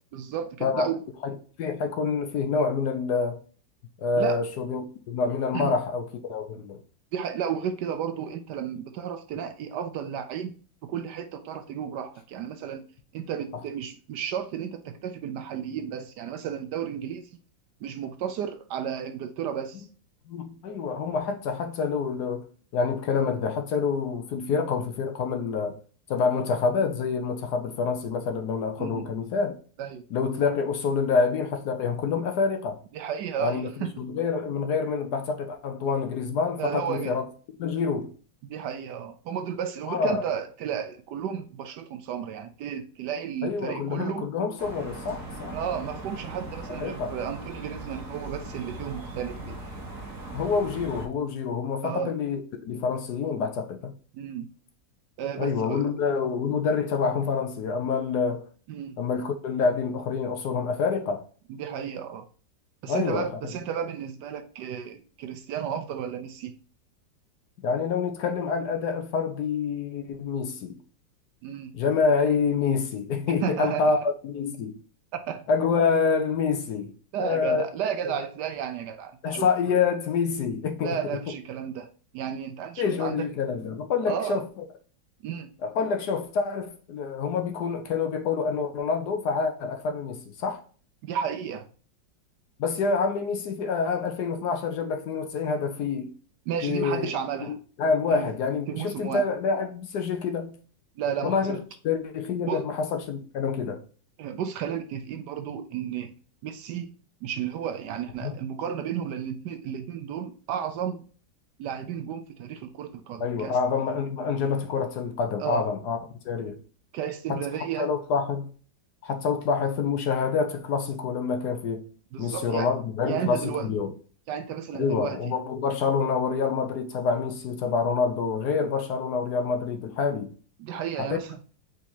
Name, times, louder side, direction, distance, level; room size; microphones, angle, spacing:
voice 1, 0.1-1.0 4.2-4.4 5.5-5.7 7.1-10.5 10.8-12.8 13.1-17.3 17.8-19.9 28.8-29.1 29.8-30.0 32.9-33.9 36.6-37.2 38.4-44.3 45.5-49.6 51.8-52.1 54.1-54.5 55.2-55.9 58.7-59.0 61.5-62.3 62.8-66.5 71.4-71.7 73.4-73.9 75.1-75.4 77.1-79.5 80.8-83.3 84.0-84.4 85.2-85.5 91.0-91.7 96.5-97.5 98.1-98.3 98.7-99.2 101.0-101.6 102.4-102.7 104.2-106.1 106.4-106.9 107.2-111.0 111.6-113.6 115.4-115.7 116.9-117.9 122.1-122.7 123.0-123.7 124.3-125.4 130.6-131.4, right 8 dB, 70° right, 1.1 m, -33 dB
voice 2, 1.2-3.4 4.0-6.8 20.3-22.5 22.7-25.8 26.1-29.5 30.1-32.8 33.4-33.7 34.0-37.2 37.6-38.1 39.9-40.2 43.4-45.6 46.8-47.1 50.3-53.9 55.4-58.5 59.0-61.2 62.9-63.3 67.6-70.8 71.7-74.8 75.5-76.9 77.2-77.6 79.2-81.0 82.8-84.5 85.6-90.6 92.6-96.1 96.6-97.1 97.5-100.6 101.2-103.8 108.2-108.3 113.2-116.0 116.2-116.6 117.3-117.5 117.8-118.5 119.0-121.9 122.2-123.9 124.7-130.3 131.0-131.2, left 5 dB, 65° left, 1.1 m, -27 dB
sound 1, 44.6-51.1, right 2 dB, 50° right, 1.4 m, -39 dB
4.9 x 4.0 x 2.7 m
omnidirectional pair, 2.0 m